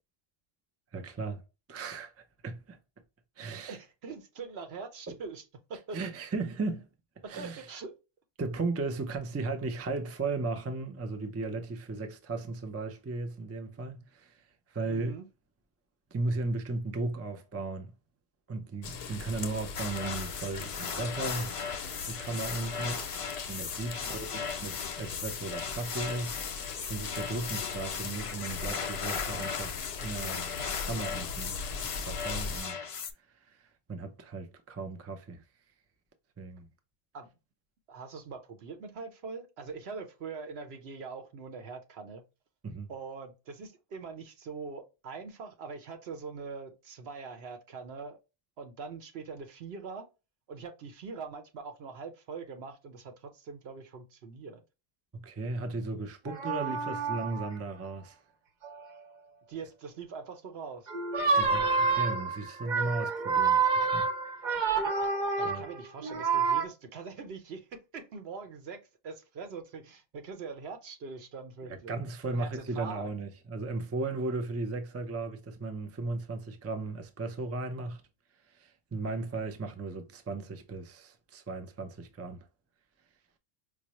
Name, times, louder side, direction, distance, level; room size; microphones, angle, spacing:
voice 1, 0.9-1.4 1.7-2.8 3.4-3.8 5.1-5.2 5.9-6.9 7.2-7.7 8.4-15.2 16.1-17.9 18.5-21.6 22.0-22.9 23.5-26.4 26.9-32.8 33.3-35.4 36.4-36.7 42.6-42.9 55.1-58.2 61.4-64.1 64.4-64.7 65.4-65.6 71.7-78.0 78.5-82.5, right 3 dB, 25° right, 0.3 m, -36 dB
voice 2, 3.7-5.4 5.7-6.0 7.4-7.9 14.9-15.2 22.8-23.1 24.0-24.2 37.1-37.3 37.9-42.2 42.9-48.2 48.6-50.1 50.5-54.6 59.5-60.9 65.4-68.8 69.0-71.9 72.2-73.1, right 5 dB, 85° right, 1.0 m, -43 dB
sound 1, 18.8-32.6, left 5 dB, 75° left, 0.8 m, -40 dB
sound 2, 19.8-33.1, left 6 dB, 55° left, 0.4 m, -37 dB
sound 3, 56.3-57.5 58.6-58.9 60.9-66.6, right 4 dB, 55° right, 0.8 m, -28 dB
4.9 x 2.0 x 2.9 m
omnidirectional pair, 1.0 m